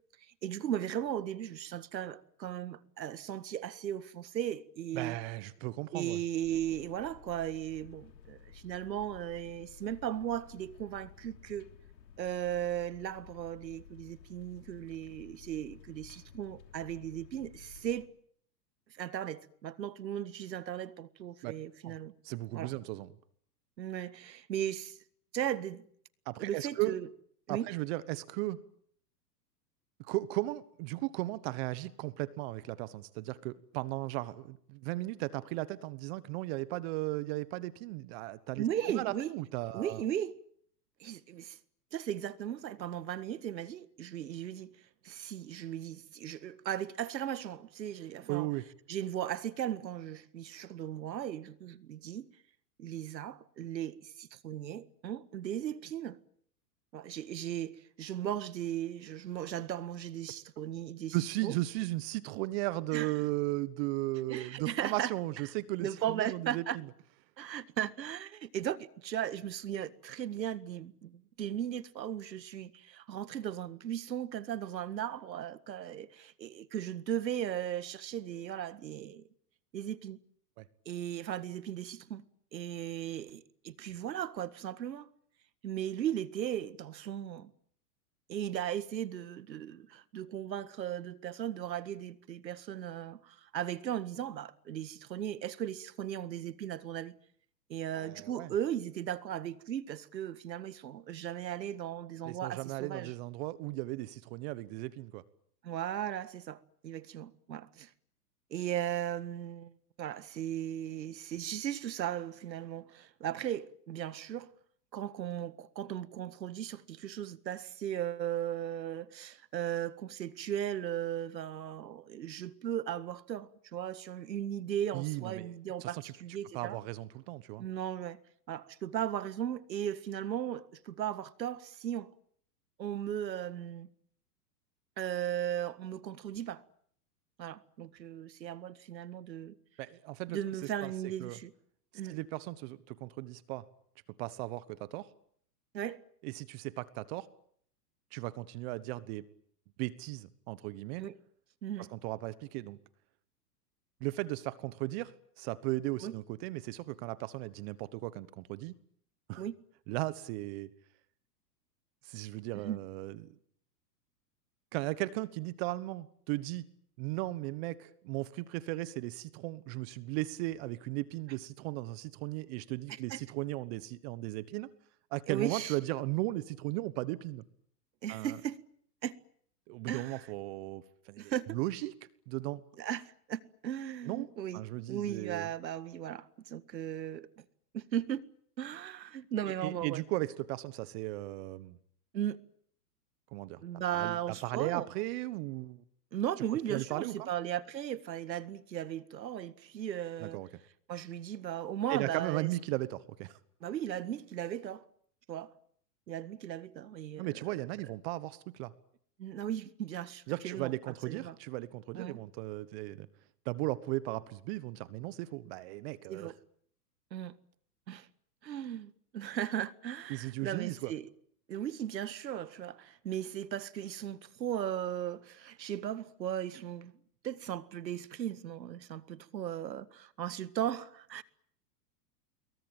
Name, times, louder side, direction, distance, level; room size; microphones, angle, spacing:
voice 1, 0.4-5.2 5.9-11.7 12.2-18.1 18.9-22.1 22.5-22.7 23.8-25.0 25.3-25.8 26.4-27.1 27.5-27.7 38.5-39.3 39.7-40.4 41.0-41.6 41.9-44.8 45.0-48.5 48.9-52.3 52.8-56.2 56.9-61.2 61.4-61.5 62.9-63.1 64.3-65.1 65.8-66.8 67.4-79.2 79.7-80.2 80.8-82.2 82.5-85.1 85.6-87.5 88.3-97.2 97.7-103.1 105.6-107.9 108.5-109.7 110.0-114.5 114.9-126.8 127.6-128.2 128.5-132.1 132.8-133.9 135.0-136.6 137.4-139.6 140.3-141.5 141.9-142.2 145.7-146.0 151.0-151.1 151.6-151.9 156.0-156.1 159.4-159.6 162.5-162.8 173.1-173.2 175.3-175.7 178.0-178.6 179.0-179.1 179.9-180.2 181.2-181.6 182.8-184.6 184.9-187.4 187.7-188.2 188.6-190.0 192.1-192.4 193.6-194.9 196.1-200.4 200.9-202.5 203.6-204.8 205.3-205.5 206.1-207.3 209.2-211.3 211.9-212.2 216.1-216.4 217.1-217.3 217.9-218.1 218.4-221.1 221.5-226.9 227.2-231.2, right 11 dB, 85° right, 1.8 m, -37 dB
voice 2, 4.9-6.2 21.4-21.5 21.8-21.9 22.2-23.1 26.3-26.9 27.5-28.6 30.0-38.6 39.0-40.0 48.3-48.6 61.1-66.9 80.6-80.7 98.0-98.5 102.2-105.2 124.9-125.5 125.8-126.1 126.5-127.6 139.8-140.4 140.8-140.9 141.2-141.4 142.1-143.6 144.2-145.1 146.2-147.3 148.1-149.2 149.8-151.0 151.9-152.8 154.0-158.7 159.3-159.4 159.9-160.7 162.0-163.3 164.7-166.6 167.0-174.7 175.1-177.4 178.1-178.4 179.7-181.9 182.3-182.6 184.1-184.3 184.5-185.5 189.6-191.8 193.3-193.6 193.9-195.8 196.7-197.3 200.2-200.5 201.9-203.4 207.2-208.7 210.3-213.1 213.4-216.3 220.1-220.9, right 19 dB, 40° right, 1.2 m, -36 dB
sound 1, 6.4-18.1, left 8 dB, 85° left, 3.2 m, -54 dB
27.0 x 22.5 x 9.0 m
hypercardioid pair, 140°, 49 cm